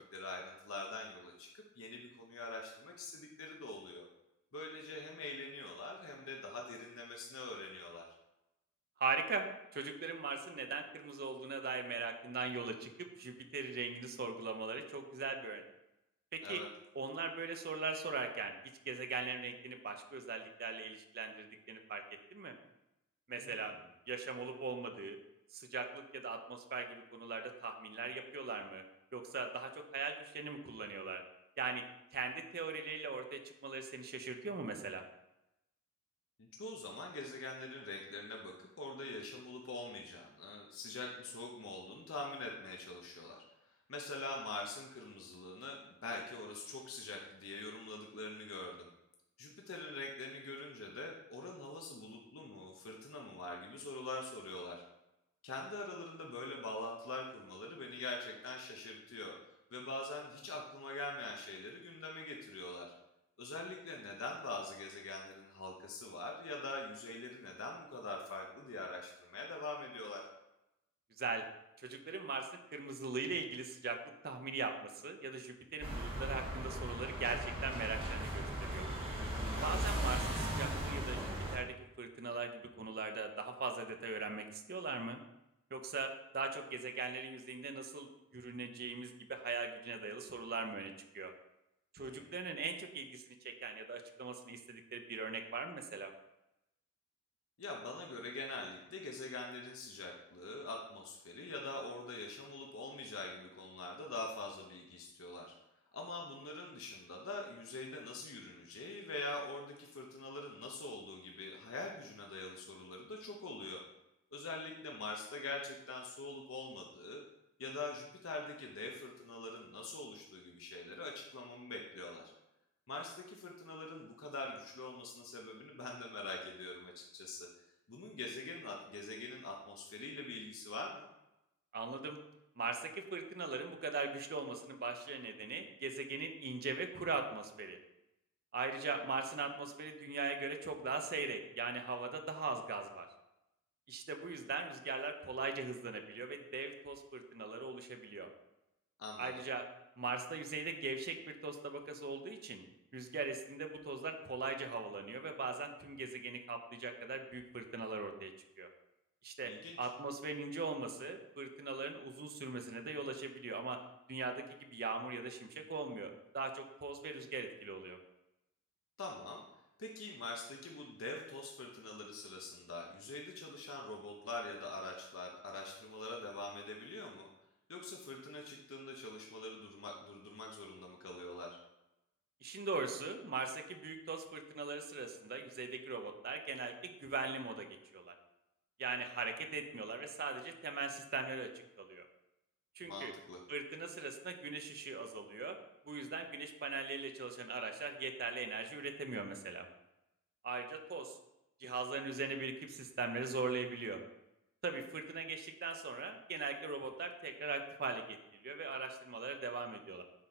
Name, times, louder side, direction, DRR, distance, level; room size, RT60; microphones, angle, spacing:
voice 1, 0.0-4.1 4.5-8.0 16.4-16.7 23.4-23.8 36.4-43.4 43.9-48.9 49.4-54.8 55.4-59.3 59.7-62.9 63.4-70.3 79.6-79.8 92.0-92.3 97.6-105.5 105.9-113.8 114.3-117.2 117.6-122.3 122.9-127.5 127.9-131.1 149.0-149.3 159.4-159.9 169.0-169.4 169.8-177.3 177.7-181.6 192.8-193.4, left 2 dB, 80° left, 1 dB, 0.9 m, -44 dB
voice 2, 9.0-15.6 16.3-16.6 16.9-18.5 18.9-22.0 22.3-22.5 23.3-23.7 24.1-25.2 25.5-28.8 29.1-31.2 31.6-31.8 32.1-35.0 71.2-71.5 71.8-78.8 79.6-85.2 85.7-91.3 91.9-96.1 131.7-132.2 132.6-137.8 138.5-143.1 143.9-148.3 149.2-149.7 150.0-152.6 152.9-158.3 158.6-158.7 159.2-163.8 164.1-168.0 182.4-188.1 188.8-191.5 191.8-192.1 192.8-193.1 193.5-195.6 195.9-199.7 200.4-201.2 201.6-204.0 204.6-210.0, right 4 dB, 50° right, 6 dB, 0.8 m, -40 dB
sound 1, 75.8-81.6, right 1 dB, 30° right, 2.3 m, -38 dB
9.6 x 4.1 x 4.4 m, 0.88 s
head